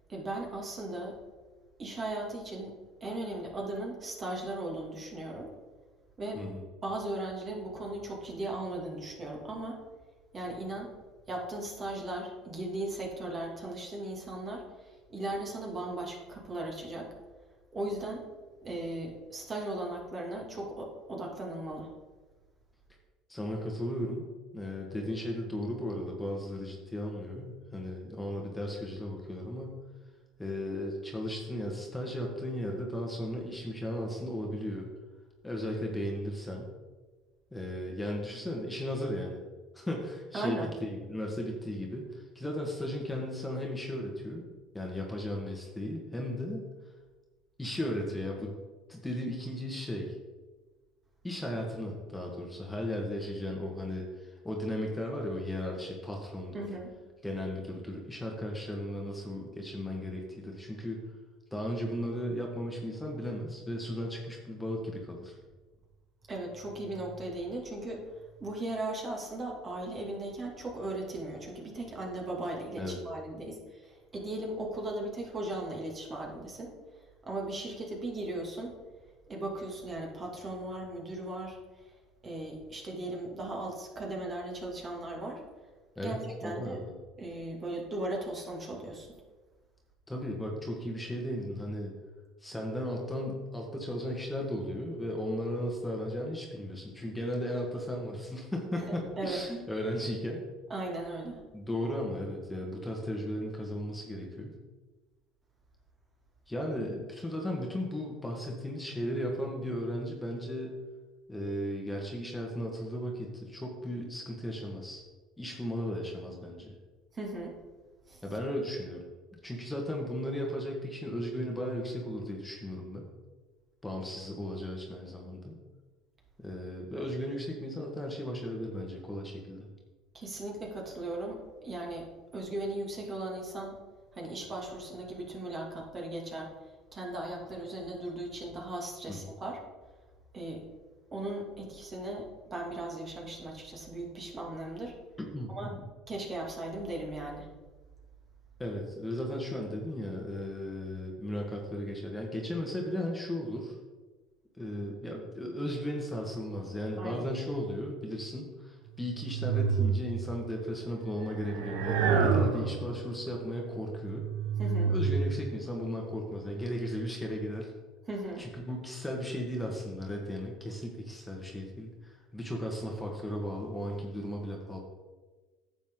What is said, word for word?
Ben aslında iş hayatı için en önemli adımın stajlar olduğunu düşünüyorum. Ve Hı hı. bazı öğrencilerin bu konuyu çok ciddiye almadığını düşünüyorum. Ama yani inan, yaptığın stajlar, girdiğin sektörler, tanıştığın insanlar ileride sana bambaşka kapılar açacak. O yüzden e, staj olanaklarına çok odaklanılmalı. Sana katılıyorum. Ee, dediğin şey de doğru bu arada. Bazıları ciddiye almıyor. Hani ona bir ders gözüyle bakıyorlar ama e, çalıştığın ya staj yaptığın yerde daha sonra iş imkanı aslında olabiliyor. Özellikle beğenilirsen. Ee, yani düşünsene işin hazır yani. Şey Aynen. bittiği gibi, üniversite bittiği gibi. Ki zaten stajın kendisi sana hem işi öğretiyor. Yani yapacağın mesleği hem de işi öğretiyor. Ya bu dediğim ikinci şey. İş hayatını daha doğrusu her yerde yaşayacağın o hani o dinamikler var ya o hiyerarşi, Hı patrondur, hı. genel müdürdür, iş arkadaşlarınla nasıl geçinmen gerektiğidir. Çünkü daha önce bunları yapmamış bir insan bilemez ve sudan çıkmış bir balık gibi kalır. Evet, çok iyi bir noktaya değindin. Çünkü bu hiyerarşi aslında aile evindeyken çok öğretilmiyor. Çünkü bir tek anne babayla iletişim Evet. halindeyiz. E diyelim okulda da bir tek hocanla iletişim halindesin. Ama bir şirkete bir giriyorsun, e bakıyorsun yani patron var, müdür var, e, işte diyelim daha alt kademelerde çalışanlar var. Evet, Gerçekten de vallahi. e, böyle duvara toslamış oluyorsun. Tabii bak çok iyi bir şey değindin. Hani senden alttan altta çalışan kişiler de oluyor ve onlara nasıl davranacağını hiç bilmiyorsun. Çünkü genelde en altta sen varsın. Evet, Öğrenciyken. aynen öyle. Doğru ama evet yani bu tarz tecrübelerin kazanılması gerekiyor. Yani bütün zaten bütün bu bahsettiğimiz şeyleri yapan bir öğrenci bence e, gerçek iş hayatına atıldığı vakit çok büyük sıkıntı yaşamaz. İş bulmada da yaşamaz bence. Hı hı. Ya ben öyle düşünüyorum. Çünkü zaten bunları yapacak bir kişinin özgüveni bayağı yüksek olur diye düşünüyorum ben. Bağımsız olacağı için aynı zamanda. E, ve özgüveni yüksek bir insan zaten her şeyi başarabilir bence kolay şekilde. Kesinlikle katılıyorum. Yani özgüveni yüksek olan insan hani iş başvurusundaki bütün mülakatları geçer. Kendi ayakları üzerinde durduğu için daha az Hı. stres yapar. Ee, onun etkisini ben biraz yaşamıştım açıkçası. Büyük pişmanlığımdır. Ama keşke yapsaydım derim yani. Evet ve zaten şu an dedin ya e, mülakatları geçer. Yani geçemese bile hani şu olur. e, ya özgüveni sarsılmaz. Yani bazen Aynen. şu oluyor bilirsin. Bir iki işten ret yiyince insan depresyona bunalıma girebiliyor. Yani bir daha bir iş başvurusu yapmaya korkuyor. Hı hı. Özgüveni yüksek bir insan bundan korkmaz. Yani gerekirse yüz kere gider. Hı hı. Çünkü bu kişisel bir şey değil aslında red yemek. Kesinlikle kişisel bir şey değil. Birçok aslında faktöre bağlı. O anki duruma bile bağlı.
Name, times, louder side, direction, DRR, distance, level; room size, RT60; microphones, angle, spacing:
voice 1, 0.1-1.2 1.8-2.7 3.0-5.5 6.2-6.4 6.8-9.8 10.3-10.9 11.3-17.1 17.7-18.3 18.6-21.9 40.3-40.7 56.5-56.9 66.3-76.7 77.3-78.7 79.3-81.6 82.2-85.4 86.0-86.2 86.4-86.8 87.2-89.1 98.9-99.4 100.7-101.4 117.1-117.6 118.1-118.2 130.1-133.8 134.1-139.6 140.3-140.6 141.1-145.0 145.5-145.7 146.1-147.5 157.0-157.2 164.6-164.9 168.1-168.4, right 1 dB, 30° right, -1 dB, 2.3 m, -37 dB
voice 2, 23.3-29.8 30.4-34.9 35.4-36.7 37.5-39.4 39.7-44.4 44.7-46.6 47.6-48.5 48.9-50.2 51.2-56.7 57.2-61.0 61.5-65.4 72.8-73.0 86.0-86.9 90.1-91.9 92.4-100.4 101.5-104.6 106.5-110.7 111.3-115.0 115.4-116.7 118.2-119.0 119.3-123.1 123.8-125.6 126.4-129.7 139.1-139.3 145.3-145.8 148.6-153.8 154.5-164.3 164.9-167.7 168.4-174.8, equal, 10° left, 0 dB, 1.6 m, -36 dB
sound 1, 159.0-160.4 161.3-163.1 163.8-165.2, right 5 dB, 85° right, 1.0 m, -29 dB
10.5 x 7.3 x 3.8 m, 1.3 s
supercardioid pair, 100°, 0 cm